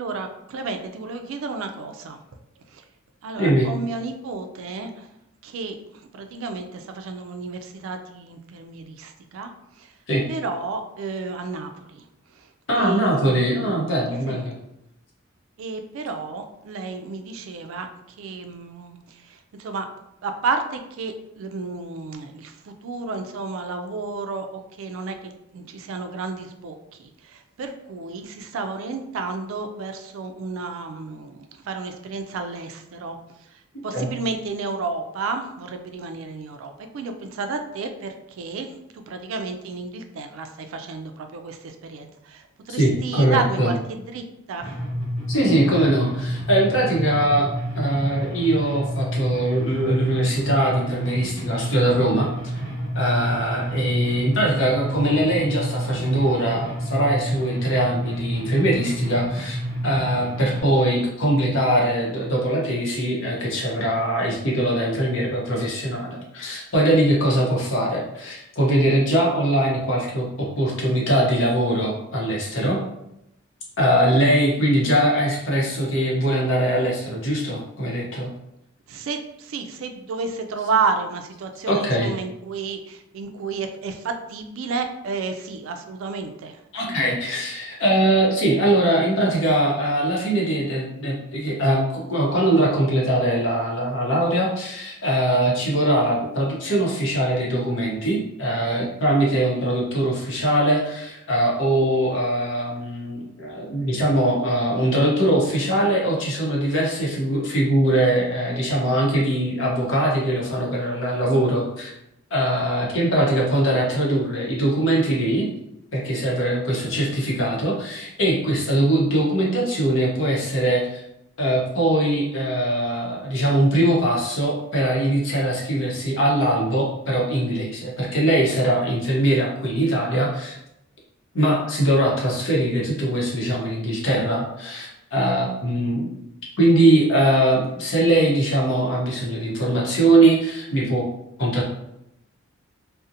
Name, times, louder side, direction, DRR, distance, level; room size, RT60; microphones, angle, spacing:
voice 1, 0.0-2.2 2.7-2.8 3.2-5.1 5.4-5.7 6.1-9.5 10.3-12.0 12.8-13.8 14.3-14.4 15.6-17.9 18.2-19.0 19.6-19.9 20.2-24.5 24.8-26.7 27.0-33.2 33.8-38.7 39.1-42.4 42.7-44.8 78.9-86.6 86.9-87.0, right 4 dB, 75° right, 7 dB, 0.3 m, -31 dB
voice 2, 3.4-3.7 10.1-10.2 12.7-14.5 33.9-34.1 42.7-43.7 45.3-52.3 52.9-59.6 59.8-72.8 73.8-78.3 81.7-82.1 86.7-111.9 112.3-115.5 115.9-121.0 121.4-130.6 131.3-136.1 136.6-141.0 141.4-141.7, right 1 dB, 65° left, -3 dB, 0.7 m, -21 dB
sound 1, 44.6-60.6, right 1 dB, 45° right, 0.9 m, -29 dB
2.7 x 2.0 x 2.5 m, 0.82 s
head